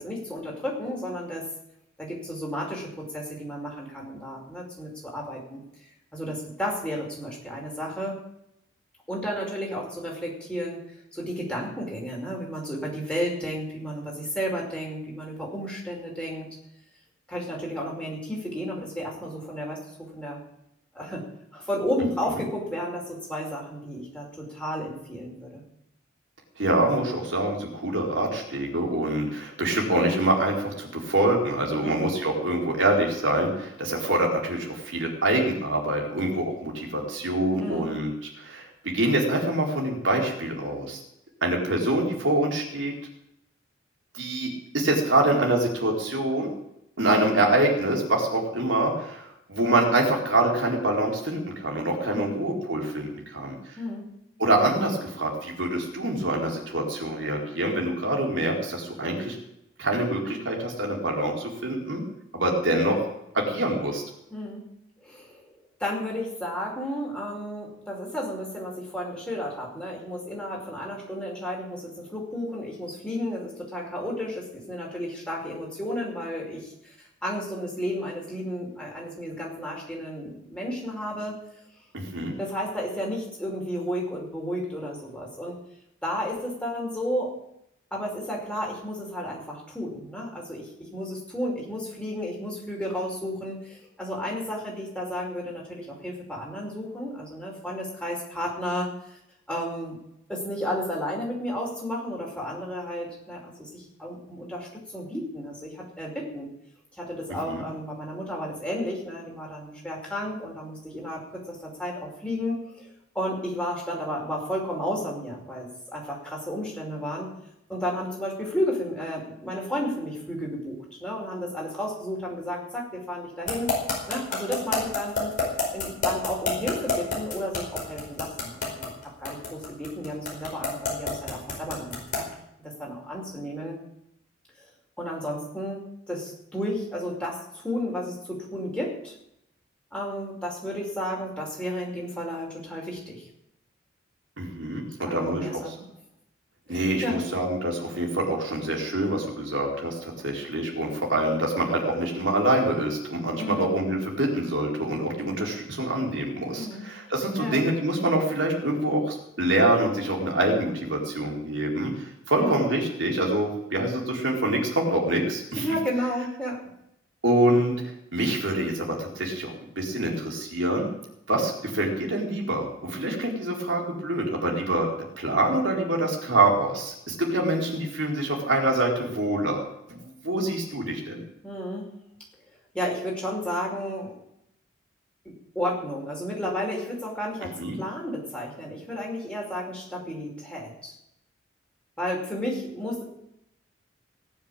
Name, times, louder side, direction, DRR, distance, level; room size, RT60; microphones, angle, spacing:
voice 1, 0.0-1.4 2.0-5.6 6.1-8.2 9.1-10.8 11.1-16.5 17.3-20.4 20.9-21.2 21.5-25.6 31.8-32.1 37.6-37.9 52.1-52.3 53.8-54.1 64.3-64.7 65.0-65.4 65.8-81.4 82.4-85.6 86.0-87.3 87.9-99.2 99.5-100.0 100.3-106.5 107.0-112.9 113.2-117.3 117.7-123.7 124.1-125.4 125.7-132.3 132.6-133.8 134.6-134.7 135.0-139.2 139.9-143.3 145.0-145.9 146.7-147.2 153.4-153.7 156.6-156.9 157.4-157.7 162.4-162.6 165.5-166.7 181.4-181.9 182.7-184.1 185.3-190.9 192.0-193.0, equal, 5° left, -3 dB, 5.3 m, -32 dB
voice 2, 26.6-38.1 38.4-41.0 41.4-42.9 44.1-46.5 47.0-53.6 54.4-59.4 59.8-62.0 62.3-63.0 63.3-64.0 81.9-82.3 107.3-107.6 144.4-145.6 146.7-165.6 167.2-167.8 168.1-170.9 171.3-174.9 175.2-179.6 179.9-181.2 187.6-187.8, right 1 dB, 80° right, -1 dB, 4.2 m, -25 dB
sound 1, 123.5-132.3, left 3 dB, 40° left, 5.1 m, -27 dB
18.5 x 7.7 x 9.0 m, 0.78 s
head